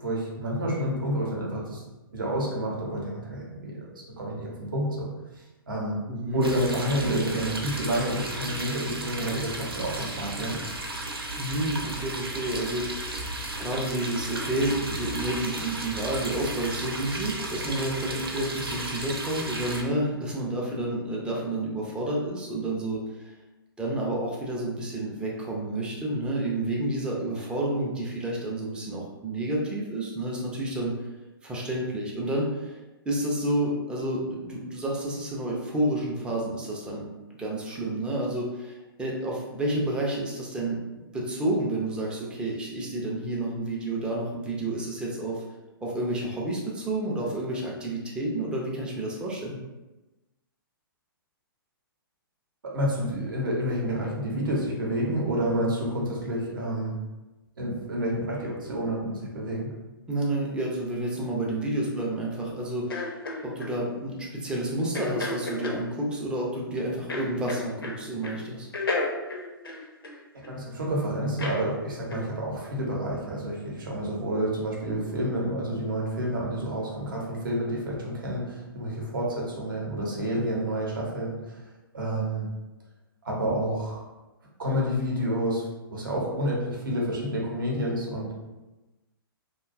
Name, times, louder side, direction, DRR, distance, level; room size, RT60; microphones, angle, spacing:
voice 1, 0.0-1.8 2.1-5.1 5.7-6.0 6.3-10.6 52.6-57.0 57.6-59.7 70.5-81.6 81.9-82.5 83.2-84.0 84.6-85.6 85.9-88.4, right 1 dB, 65° right, -3 dB, 0.8 m, -29 dB
voice 2, 6.1-6.4 11.4-13.3 13.6-23.3 23.8-30.9 31.4-32.8 33.1-37.1 37.4-40.8 41.1-45.4 45.8-49.6 60.1-63.0 63.4-68.7, right 1 dB, 5° right, -3 dB, 0.4 m, -30 dB
Tiny Waterfall, 6.4-19.8, right 2 dB, 85° right, 0.4 m, -34 dB
sound 1, 62.9-63.7 64.9-65.8 67.1-68.0 68.2-68.4 68.7-70.5 71.4-71.6 72.1-72.3, left 3 dB, 75° left, 0.5 m, -32 dB
2.5 x 2.2 x 2.3 m, 1.1 s
figure-of-eight pair, 120°, 12 cm